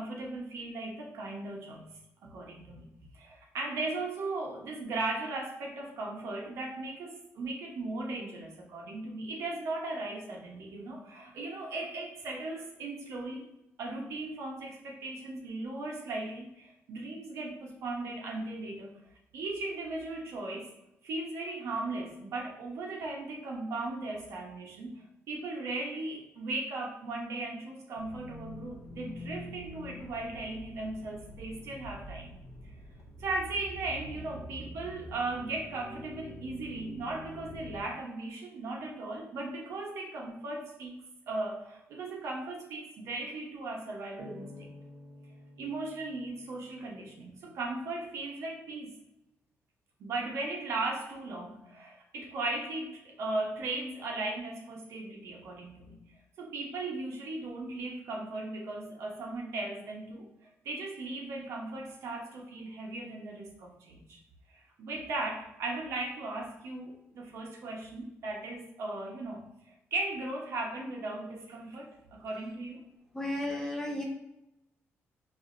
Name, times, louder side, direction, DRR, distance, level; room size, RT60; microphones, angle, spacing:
voice 1, 0.0-1.9 2.2-2.9 3.1-13.5 13.8-19.0 19.3-20.7 21.0-32.4 33.2-41.0 41.3-44.7 45.6-49.0 50.0-56.0 56.4-60.3 60.6-64.2 64.5-72.8, right 2 dB, 70° right, 0 dB, 1.0 m, -37 dB
sound 1, 28.0-37.8, left 1 dB, 70° left, 0.8 m, -46 dB
sound 2, 44.2-47.6, left 1 dB, 20° right, 1.0 m, -52 dB
voice 2, 73.1-74.0, left 1 dB, 10° left, -1 dB, 0.6 m, -33 dB
4.7 x 3.2 x 2.6 m, 0.87 s
cardioid pair, 170°, 5 cm